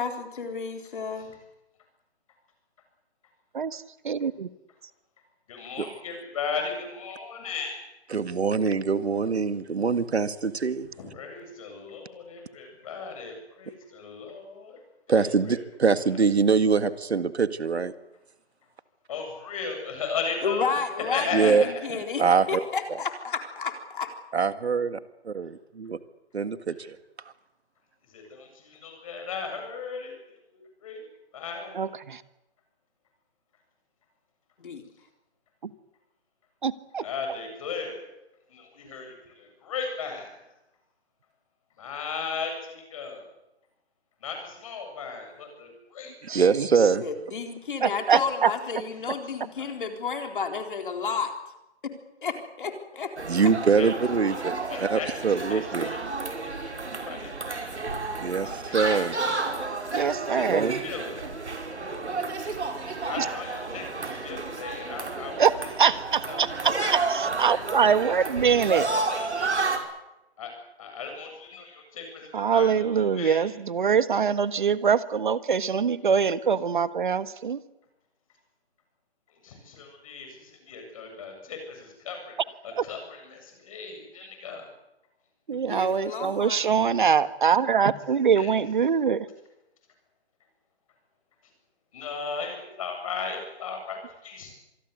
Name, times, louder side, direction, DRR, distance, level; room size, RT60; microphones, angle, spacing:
voice 1, 0.0-1.3 20.4-24.1 34.6-34.8 47.0-51.3 52.2-53.1 85.5-86.6, left 5 dB, 50° left, 5 dB, 4.0 m, -31 dB
voice 2, 3.5-4.5 31.7-32.2 35.6-35.7 36.6-37.0 46.3-46.9 47.8-48.5 59.9-60.8 63.2-63.3 65.4-68.9 72.3-77.6 82.8-82.9 85.5-89.3, right 6 dB, 45° right, 14 dB, 1.4 m, -24 dB
voice 3, 5.5-7.8 11.0-14.8 15.1-15.6 19.1-20.7 21.1-22.0 26.7-26.8 28.1-30.1 30.5-31.0 31.3-31.8 37.0-38.0 38.5-40.4 41.8-43.3 44.2-46.4 48.4-48.6 49.0-49.1 49.6-49.7 53.8-53.9 54.7-56.0 56.4-57.8 58.4-58.9 59.2-59.6 60.3-61.2 63.1-65.3 66.3-66.4 68.9-69.8 70.4-70.5 70.8-73.4 79.4-82.4 82.6-84.7 88.4-88.5 91.9-94.5, left 5 dB, 30° left, 4 dB, 7.7 m, -36 dB
voice 4, 8.1-10.9 15.1-17.9 21.3-21.6 22.2-22.6 24.3-25.0 25.2-26.0 26.3-27.0 46.3-47.0 53.3-55.9 58.2-59.2 60.5-60.7, right 5 dB, 70° right, 12 dB, 2.0 m, -24 dB
sound 1, 53.2-69.8, right 3 dB, 90° right, 5.2 m, -31 dB
26.0 x 20.5 x 8.2 m, 0.93 s
hypercardioid pair, 165°, 33 cm